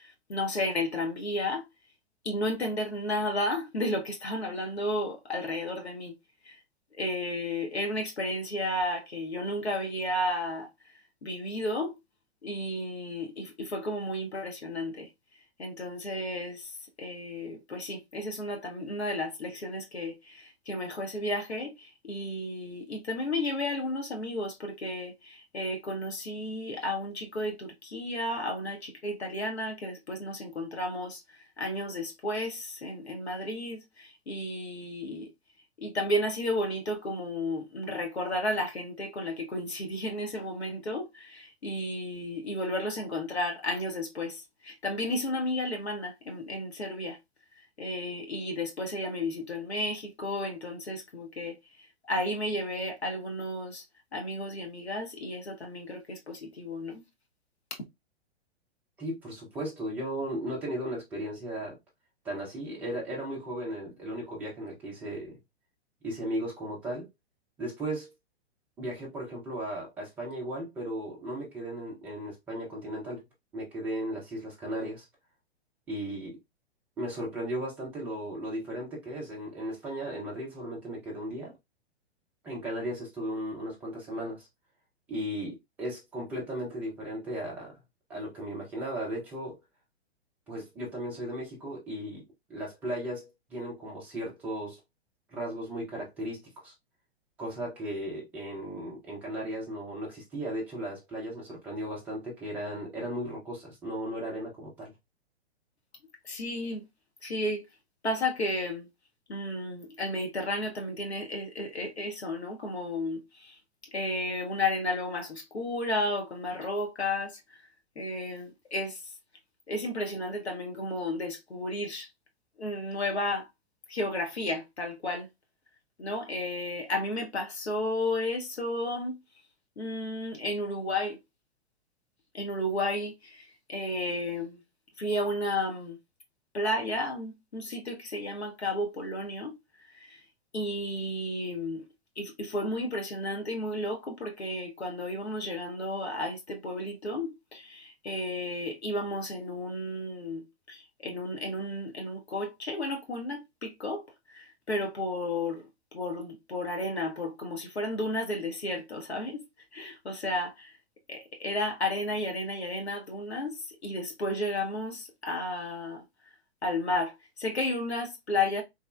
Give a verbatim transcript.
no sé, en el tranvía y no entender nada de lo que estaban hablando alrededor de mí. Eh, era una experiencia que yo nunca había vivido y, y, y fue como muy impresionante. Entonces, eh, pues sí, esa es una, una de las lecciones que, que me dejó ese viaje y, y también me llevé a algunos amigos porque eh, conocí a un chico de Turquía, a una chica italiana que después nos encontramos años después en, en Madrid y, y también ha sido bonito como recordar a la gente con la que coincidí en ese momento y, y volverlos a encontrar años después. También hice una amiga alemana en, en Serbia eh, y después ella me visitó en México, entonces como que ahí me llevé a algunos amigos y amigas y eso también creo que es positivo, ¿no? Sí, por supuesto, yo no he tenido una experiencia tan así, era, era muy joven el, el único viaje en el que hice, hice amigos como tal. Después viajé, por ejemplo, a, a España igual, pero no me quedé en, en España continental. Me quedé en las Islas Canarias y me sorprendió bastante lo, lo diferente que es. En, en España, en Madrid, solamente me quedé un día. En Canarias estuve un, unas cuantas semanas y es completamente diferente a, a lo que me imaginaba. De hecho, pues yo también soy de México y las playas tienen como ciertos rasgos muy característicos, cosa que en, en Canarias no, no existía. De hecho, las playas me sorprendió bastante que eran, eran muy rocosas, no, no era arena como tal. Sí, sí, pasa que mmm, el Mediterráneo también tiene eso, ¿no? Como eh, una arena luego más oscura o con más rocas. Eh, es, es impresionante también como descubrir nueva geografía, tal cual, ¿no? Eh, a mí me pasó eso mmm, en Uruguay. En Uruguay eh, fui a una playa, un, un sitio que se llama Cabo Polonio y, y, y fue muy impresionante y muy loco porque cuando íbamos llegando a este pueblito eh, íbamos en un, en un, en un, en un coche, bueno, como una pick-up, pero por, por, por arena, por, como si fueran dunas del desierto, ¿sabes? O sea, era arena y arena y arena, dunas, y después llegamos a, al mar. Sé que hay unas playas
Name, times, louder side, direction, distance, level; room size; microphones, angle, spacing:
voice 1, 0.3-1.6 2.2-6.1 6.5-6.6 7.0-10.7 11.2-11.9 12.4-15.1 15.6-16.7 17.0-31.2 31.6-35.3 35.8-47.2 47.8-51.5 52.1-53.8 54.1-57.0 106.3-106.8 107.2-107.6 108.0-108.9 109.3-113.5 113.9-117.3 118.0-119.0 119.7-122.1 122.6-123.5 123.9-125.3 126.0-129.2 129.8-131.2 132.3-134.6 135.0-136.0 136.5-139.5 140.0-140.2 140.5-141.8 142.2-154.0 154.3-155.7 155.9-159.4 159.7-160.7 161.1-163.5 163.8-166.0 166.6-168.6, left 1 dB, 75° left, 0.9 m, -33 dB
voice 2, 59.0-61.8 62.2-65.4 66.0-67.1 67.6-68.1 68.8-73.2 73.5-75.1 75.9-76.4 77.0-81.5 82.4-84.5 85.1-87.8 88.1-89.6 90.5-92.2 92.5-94.8 95.3-96.7 97.4-104.9, right 1 dB, 5° right, 0.3 m, -36 dB
3.0 x 2.0 x 2.3 m
figure-of-eight pair, 110°, 33 cm